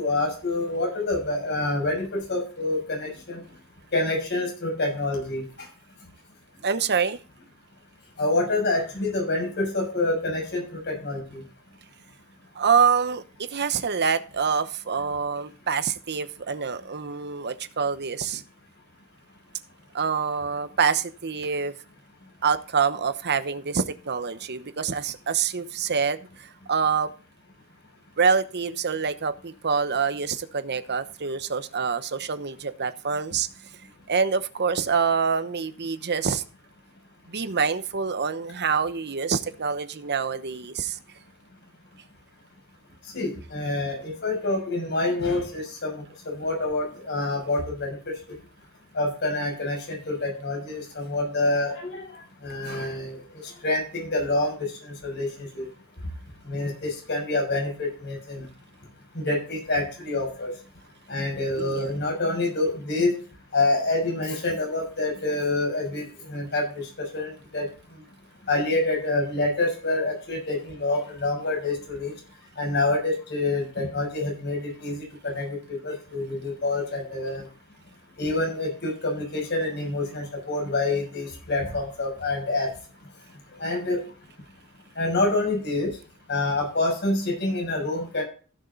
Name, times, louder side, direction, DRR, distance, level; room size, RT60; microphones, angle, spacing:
voice 1, 0.0-3.4 3.9-5.4 8.2-11.4 43.1-48.0 48.9-52.1 52.4-53.2 53.6-54.5 54.8-55.7 56.5-58.4 59.2-60.5 61.1-63.1 63.5-67.7 68.5-72.1 72.6-77.5 78.2-82.7 83.6-84.0 85.0-85.9 86.3-88.3, left 2 dB, 50° left, 1 dB, 6.1 m, -27 dB
voice 2, 6.6-7.2 12.5-18.4 19.9-21.7 22.4-27.1 28.2-33.5 34.1-36.4 37.3-41.0 61.5-61.9, right 6 dB, 50° right, 12 dB, 0.9 m, -26 dB
15.5 x 6.6 x 3.9 m, 0.37 s
head